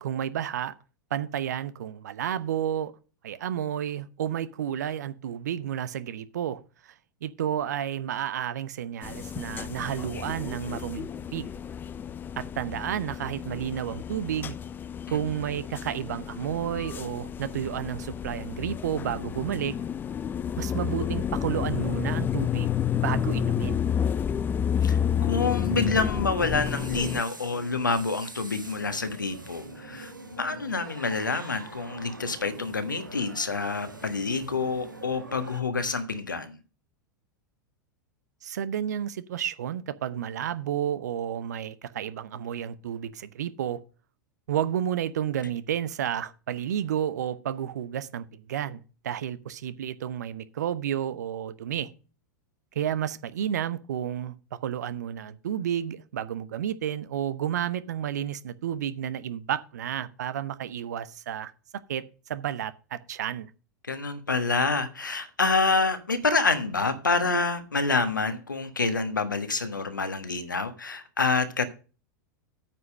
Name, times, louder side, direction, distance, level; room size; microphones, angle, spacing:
voice 1, 0.0-0.7 1.1-2.9 3.2-6.9 7.2-11.5 12.4-14.5 15.1-19.8 20.6-22.7 23.0-23.8 38.4-43.8 44.5-51.9 52.7-61.5 61.9-63.5, right 10 dB, 60° right, 0.8 m, -31 dB
sound 1, 9.0-27.2, left 8 dB, 20° left, 0.5 m, -30 dB
voice 2, 24.8-30.1 30.4-36.6 63.9-71.7, left 4 dB, 80° left, 1.4 m, -27 dB
sound 2, 26.4-35.6, right 2 dB, 85° right, 1.3 m, -44 dB
9.1 x 6.1 x 6.3 m
figure-of-eight pair, 90°, 10 cm